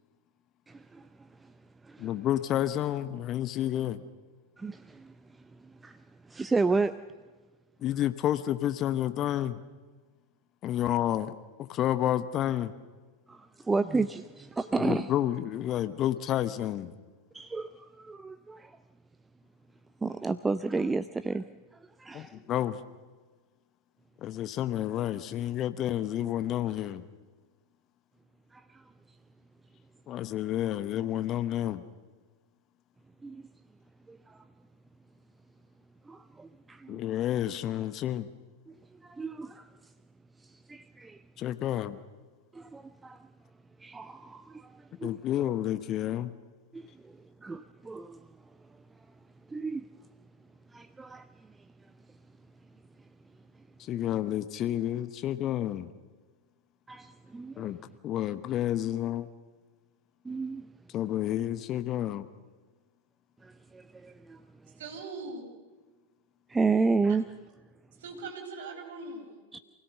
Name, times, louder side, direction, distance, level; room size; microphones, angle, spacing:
voice 1, 0.7-1.5 1.8-2.1 4.6-6.9 13.3-15.1 17.3-18.8 20.0-21.5 21.7-22.4 28.5-28.9 33.2-33.4 34.1-34.4 36.0-37.0 38.7-39.9 40.4-41.2 42.5-43.3 43.8-45.2 46.7-48.8 49.5-49.8 50.7-51.3 56.9-57.7 60.2-60.7 63.4-64.5 66.5-67.3 69.5-69.6, right 4 dB, 10° right, 0.6 m, -33 dB
voice 2, 2.0-4.0 7.8-9.6 10.6-11.3 11.7-12.7 14.8-16.9 22.1-22.8 24.2-27.0 30.1-31.8 36.9-38.3 41.4-42.0 45.0-46.3 53.8-55.9 57.6-57.8 58.0-59.3 60.9-62.3, left 12 dB, 30° left, 0.9 m, -30 dB
voice 3, 64.8-65.4 68.0-69.5, right 3 dB, 55° right, 4.6 m, -41 dB
27.5 x 17.0 x 6.6 m
figure-of-eight pair, 90°, 0 cm